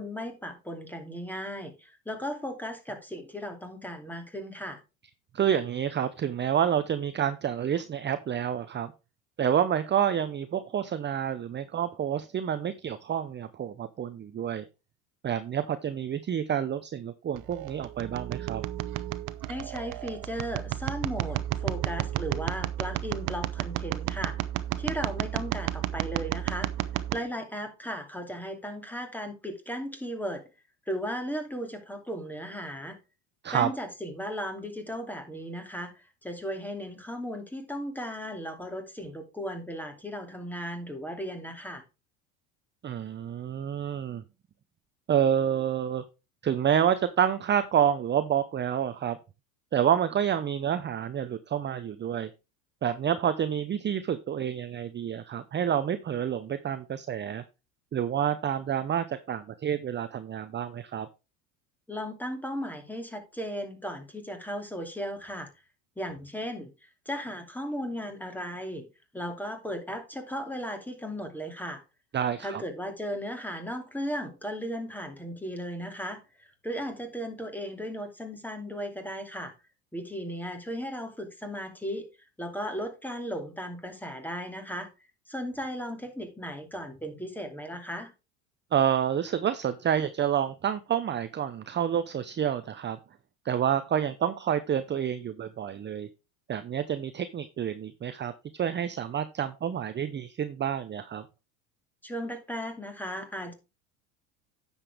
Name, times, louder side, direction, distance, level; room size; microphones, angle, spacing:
voice 1, 0.0-4.8 19.5-24.3 24.8-26.7 27.1-30.4 30.9-33.0 33.5-41.8 61.9-65.5 66.0-66.7 67.1-68.9 69.1-71.8 72.4-79.5 79.9-82.1 82.4-84.9 85.3-88.1 102.0-103.5, equal, 5° left, 2.7 m, -36 dB
voice 2, 5.3-8.9 9.4-14.7 15.2-18.6 33.4-33.7 42.8-44.2 45.1-46.0 46.4-49.2 49.7-52.3 52.8-57.4 57.9-61.1 72.1-72.6 88.7-93.0 93.4-96.1 96.5-101.2, right 9 dB, 25° right, 0.7 m, -28 dB
sound 1, 17.3-27.2, right 13 dB, 50° right, 0.9 m, -32 dB
9.8 x 7.2 x 3.5 m
hypercardioid pair, 90°, 43 cm